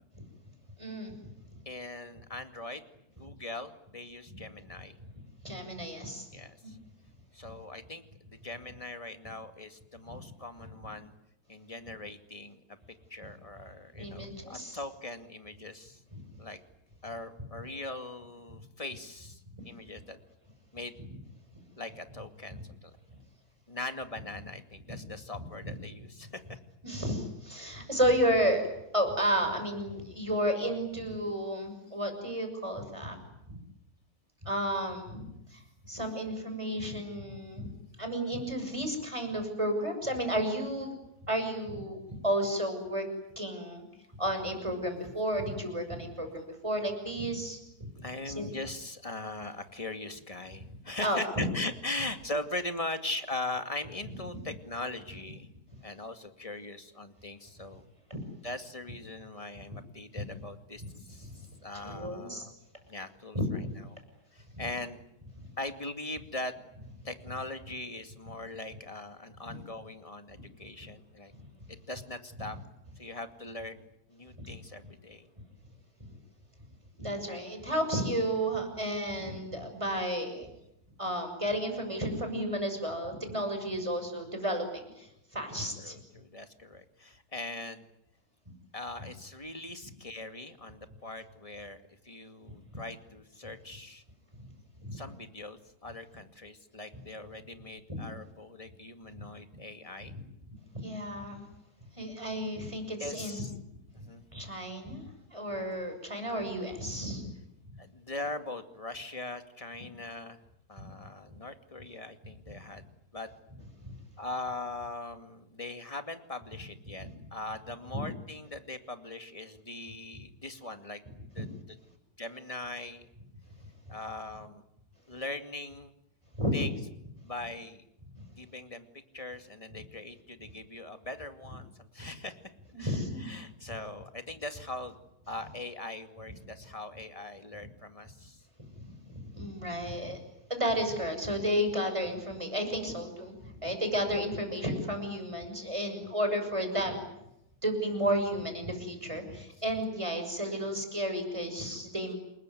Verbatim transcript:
Mm. In Android, Google, they use Gemini. Gemini, yes. Yes. So I think the Gemini right now is the most common one in generating a picture or you know a Images. token images like a, a real face images that made like a token something like that. Nano Banana, I think that's the software that they use. So you're oh uh I mean you're into what do you call that? Um some information I mean into these kind of programs. I mean are you are you also working on a program before or did you work on a program before like this? I'm Since just uh, a curious guy. oh So pretty much, uh, I'm into technology and also curious on things. So that's the reason why I'm updated about this, uh, tools. yeah, tools right now. And I believe that technology is more like uh, an ongoing on education. Like it does not stop. So you have to learn new things every day. That's right. It helps you and by um, getting information from human as well, technology is also developing fast. True, true. That's correct. And uh, it's really scary on the part where if you try to search some videos, other countries, like they already made a robotic humanoid A I. Yeah. I, I think it's It's in mhm. China or China or U S. There are both Russia, China, uh, North Korea. I think they had, but um, they haven't published it yet. Uh, the more thing that they publish is the this one, like the the Gemini um, learning things by giving them pictures and then they create you they give you a better one something. So I think that's how uh, AI works, that's how AI learn from us. Right. That is correct. So they gather information. I think so too. Right. They gather information from humans in order for them to be more human in the future. And yeah, it's a little scary because they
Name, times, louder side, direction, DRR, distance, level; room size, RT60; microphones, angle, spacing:
voice 1, 0.8-1.2 5.4-6.3 6.6-6.7 10.1-10.2 14.0-14.8 16.1-16.2 25.6-25.7 26.8-28.7 28.9-33.2 34.4-35.2 35.5-35.6 35.9-37.7 38.0-41.0 41.2-42.0 42.2-43.0 43.4-43.8 44.2-47.9 48.3-48.5 51.0-51.4 58.1-58.2 61.3-61.4 61.8-62.5 63.3-63.7 64.6-64.7 69.5-69.6 74.4-74.5 76.0-76.1 77.0-80.5 81.0-86.0 94.8-95.0 97.9-98.0 100.0-100.1 100.7-101.4 102.0-103.5 104.3-107.2 113.8-113.9 117.0-117.1 117.9-118.0 126.4-126.5 128.1-128.2 132.0-132.1 132.7-133.3 139.0-140.2 140.5-147.0 147.6-152.2, equal, 20° right, 6 dB, 6.6 m, -32 dB
voice 2, 1.7-2.8 3.2-5.0 6.3-6.8 7.3-11.1 11.5-12.8 13.1-16.0 16.4-16.6 17.0-20.2 20.7-21.0 21.8-22.9 23.7-26.4 48.0-55.5 55.8-57.8 58.4-62.6 62.9-63.8 64.3-65.0 65.6-66.5 67.0-71.3 71.7-72.6 73.0-75.3 85.8-87.8 88.7-94.0 94.9-100.1 103.0-103.5 103.9-104.3 107.8-110.4 110.7-112.8 113.1-113.3 114.2-121.0 121.3-121.5 122.2-123.1 123.9-124.6 125.1-125.9 126.5-126.7 127.2-127.8 128.4-128.9 129.1-132.4 132.8-135.0 135.3-138.4, left 2 dB, 20° left, 7 dB, 2.4 m, -41 dB
29.0 x 21.5 x 9.5 m, 0.83 s
omnidirectional pair, 1.6 m